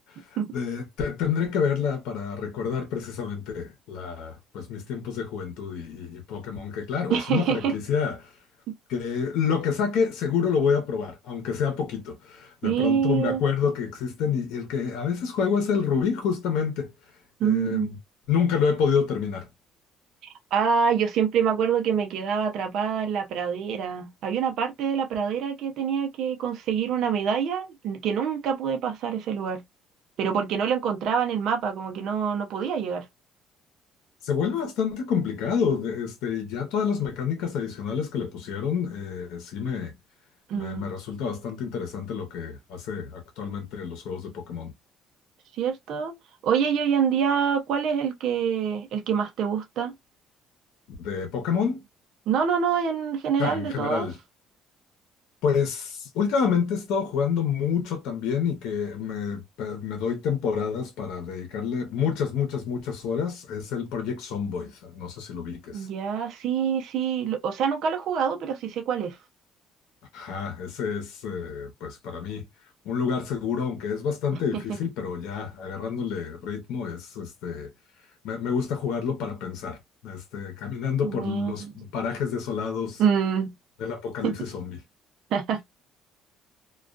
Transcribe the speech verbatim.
De- te- tendré que verla para recordar precisamente la, pues, mis tiempos de juventud y, y Pokémon, que claro, es una franquicia que lo que saque seguro lo voy a probar, aunque sea poquito. De pronto me Sí. acuerdo que existen y el que a veces juego es el Rubí, justamente. Eh, Mm. Nunca lo he podido terminar. Ah, yo siempre me acuerdo que me quedaba atrapada en la pradera. Había una parte de la pradera que tenía que conseguir una medalla que nunca pude pasar ese lugar. Pero porque no lo encontraba en el mapa, como que no, no podía llegar. Se vuelve bastante complicado. de- Este, ya todas las mecánicas adicionales que le pusieron, eh, sí me, me, me Mm, resulta bastante interesante lo que hace actualmente los juegos de Pokémon. ¿cierto? Oye, y hoy en día, ¿cuál es el que, el que más te gusta? De Pokémon, No, no, no, en ah, general en de general. todos. Pues últimamente he estado jugando mucho también y que me, me doy temporadas para dedicarle muchas, muchas, muchas horas. Es el Project Zomboid. No sé si lo ubiques. Ya, sí, sí. lo- O sea, nunca lo he jugado, pero sí sé cuál es. Ajá, ese es, eh, pues para mí, un lugar seguro, aunque es bastante difícil, pero ya agarrándole ritmo es, este, me, me gusta jugarlo para pensar. Este, caminando por los Mm. parajes desolados Mm. del apocalipsis zombie.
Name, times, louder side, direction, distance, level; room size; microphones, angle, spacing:
voice 1, 0.0-8.3 8.9-16.9 17.4-18.0 18.3-19.5 34.2-39.9 40.5-44.7 51.0-51.8 53.4-54.2 55.4-65.9 70.1-72.5 72.8-77.7 78.2-79.8 80.0-83.0 83.8-84.8, left 6 dB, 85° left, 0.8 m, -28 dB
voice 2, 7.1-7.7 8.7-8.8 12.6-13.4 17.4-17.9 20.5-29.6 30.2-33.0 40.5-40.8 45.5-46.2 46.4-49.9 52.3-54.1 65.7-69.2 74.5-74.8 81.0-81.7 83.0-83.5 84.2-84.3 85.3-85.6, right 7 dB, 65° right, 0.5 m, -26 dB
2.3 x 2.2 x 2.4 m
cardioid pair, 115°, 0 cm